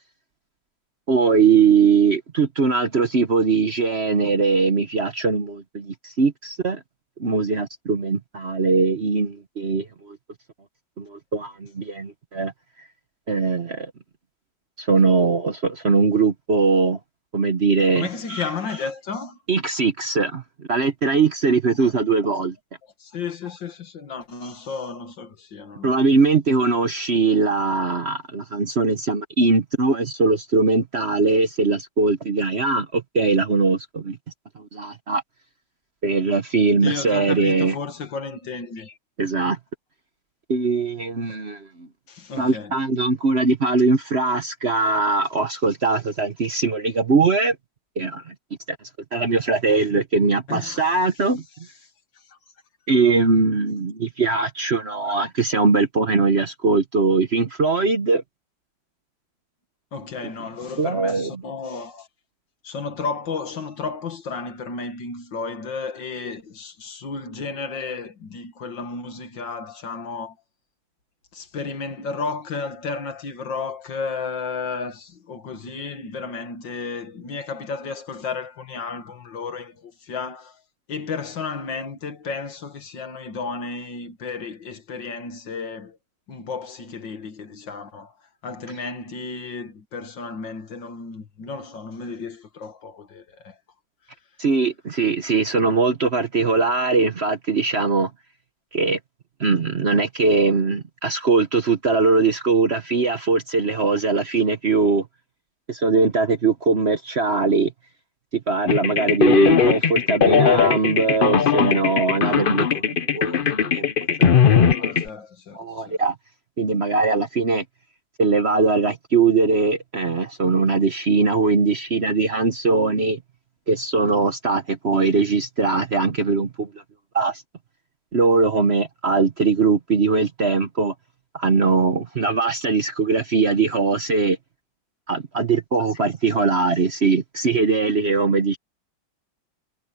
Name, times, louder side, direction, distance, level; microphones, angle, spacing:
voice 1, 1.1-6.8 7.2-10.2 11.0-12.5 13.3-13.9 14.8-17.0 17.3-18.5 19.5-22.5 25.8-34.2 34.6-35.2 36.0-37.7 39.2-39.6 40.5-41.9 42.4-47.6 48.0-48.3 49.1-51.4 52.9-58.2 60.2-60.3 60.8-61.4 94.4-98.1 98.7-99.0 99.4-105.1 105.7-107.7 108.3-113.9 115.5-116.1 116.6-117.6 118.2-123.2 123.7-126.7 127.1-127.4 128.1-130.9 131.3-134.4 135.1-138.6, right 4 dB, 40° right, 1.1 m, -21 dB
voice 2, 17.9-19.4 21.8-21.9 23.0-25.9 36.8-39.0 42.1-42.7 50.5-50.8 52.3-52.4 59.9-62.1 62.6-70.4 71.3-80.6 80.9-86.0 86.3-88.1 88.4-93.6 114.2-116.0, left 4 dB, 75° left, 2.6 m, -33 dB
sound 1, 108.7-115.1, left 7 dB, 55° left, 0.6 m, -18 dB
omnidirectional pair, 2.0 m